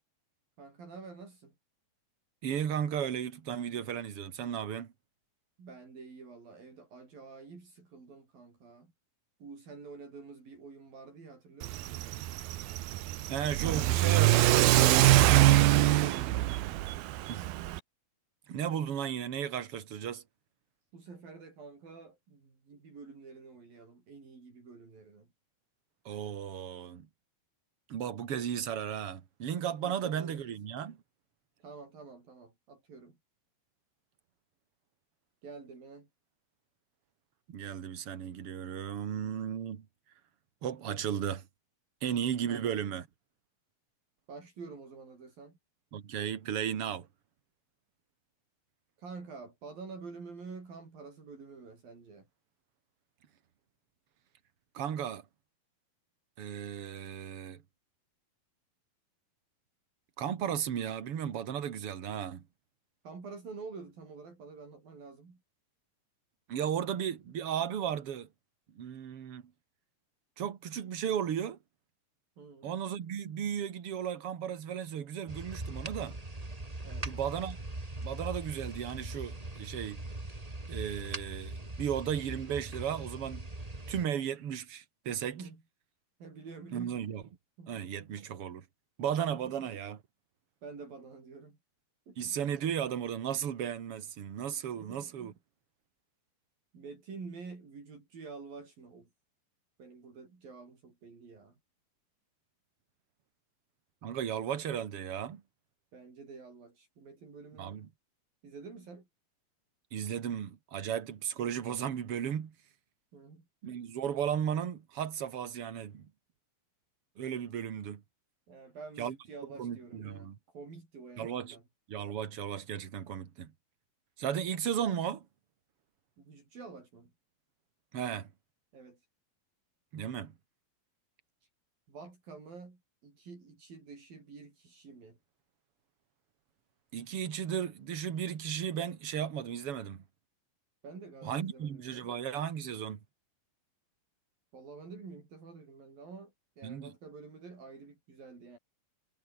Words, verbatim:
Kanka ne haber, nasılsın? İyi kanka, öyle YouTube'dan video falan izliyordum. Sen ne yapıyorsun? Ben de iyi valla. Evde acayip sıkıldım kanka. Bu seninle oynadığımız bir oyun vardı ya, hatırlıyor musun? He, şu şey, ne buldun lan yine? Neyi karşılaştıracağız? Bu sefer de kanka gibi bölümlerini oynayalım. En iyi gibi bölümlerini. Oo. Bak, bu kez iyi sarar ha. Link at bana da ben de göreyim Sararız. ya. Tamam tamam tamam. Atıyorum. Geldi mi? Geldi, bir saniye giriyorum. Hop, açıldı. En iyi gibi Tamam. bölümü. Başlıyorum o zaman, hazırsan. Okay, play now. Kanka badana bölümü mü, kan parası bölümü mü sence? Kanka, ee, kan parası mı ya? Bilmiyorum, badana da güzeldi ha. Kan parasında ne oluyordu tam olarak, bana bir anlatman lazım. Ya orada bir bir abi vardı. Hmm, çok küçük bir şey oluyor. Hı. Ondan sonra büyü- büyüyor gidiyorlar, kan parası falan söylüyor. Güzel, gülmüştüm ona da. Evet. Şu badana badana da güzeldi yani, şu şey, e, bir oda yirmi beş lira. O zaman tüm ev yetmiş desek. Biliyorum Ondan sonra biliyorum. yok. Ha, yetmiş çok olur. Badana badana ya. Ben de badana diyorum. İsyan ediyor ya adam orada, nasıl beğenmezsin? Nasıl nasıl? Metin mi, vücutçu yalvaç mı? Of. Benim burada cevabım çok belli ya. Kanka, yalvaç herhalde ya. Bence de yalvaç. Bu Metin bölümünü Abi, izledin mi sen? izledim. Acayip de psikoloji bozan bir bölüm. Hı. Zorbalanmanın had safhası yani. Öyle bir bölümdü. Ee, ben Yalvaç vücutçu çok yalvaç komikti diyorum ya. ya. Komikti o en Yalvaç. azından. Yalvaç Yalvaç gerçekten komikti. Zaten ilk sezon mu o? Vücutçu yalvaç mı? He. Evet. Değil mi? Vatka mı? İki içi dışı bir kişi mi? İki içidir dışı bir kişiyi ben şey yapmadım, izlemedim. Ben de galiba Hangi izlemedim bölümmüş ya. acaba ya? Hangi sezon? Vallahi ben de bilmiyorum. İlk defa duydum ben de ama yani Ben de Vatka bölümü de ayrı bir güzeldi yani.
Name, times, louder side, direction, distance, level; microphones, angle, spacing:
voice 1, 0.6-1.5 5.6-8.9 9.4-12.0 15.7-16.7 20.9-25.3 29.8-30.5 31.6-33.2 35.4-36.1 42.5-42.9 44.3-45.6 49.0-52.3 63.0-65.4 72.4-72.8 76.8-77.1 85.4-85.6 86.2-87.0 87.6-88.0 89.3-89.7 90.6-91.6 92.1-92.4 94.7-95.4 96.7-99.1 99.8-101.6 105.9-107.8 108.4-109.1 113.1-113.4 118.5-121.6 126.2-127.1 128.7-129.0 131.9-135.2 140.8-142.1 144.5-148.6, right 4 dB, 70° right, 8.1 m, -48 dB
voice 2, 2.4-4.9 13.3-15.1 17.3-17.5 18.5-20.2 26.1-27.1 27.9-31.0 37.5-39.9 40.6-41.5 42.0-43.0 45.9-47.1 54.7-55.3 56.4-57.6 60.2-62.4 66.5-68.3 68.8-69.4 70.4-71.6 72.6-76.2 77.0-77.6 78.0-80.0 80.7-83.5 83.9-85.4 86.7-87.2 87.7-88.6 89.0-90.0 92.2-95.3 104.0-105.4 107.6-107.9 109.9-112.5 113.6-116.1 117.2-118.0 119.0-119.1 119.6-120.4 121.2-121.6 121.9-123.5 124.2-125.3 127.9-128.3 129.9-130.3 136.9-140.0 141.2-143.0 146.6-146.9, right 9 dB, 45° right, 2.3 m, -35 dB
Car / Accelerating revving vroom, 11.6-17.8, right 16 dB, 85° right, 2.8 m, -24 dB
sound 1, 75.3-84.0, right 2 dB, 10° right, 2.4 m, -41 dB
omnidirectional pair, 4.3 m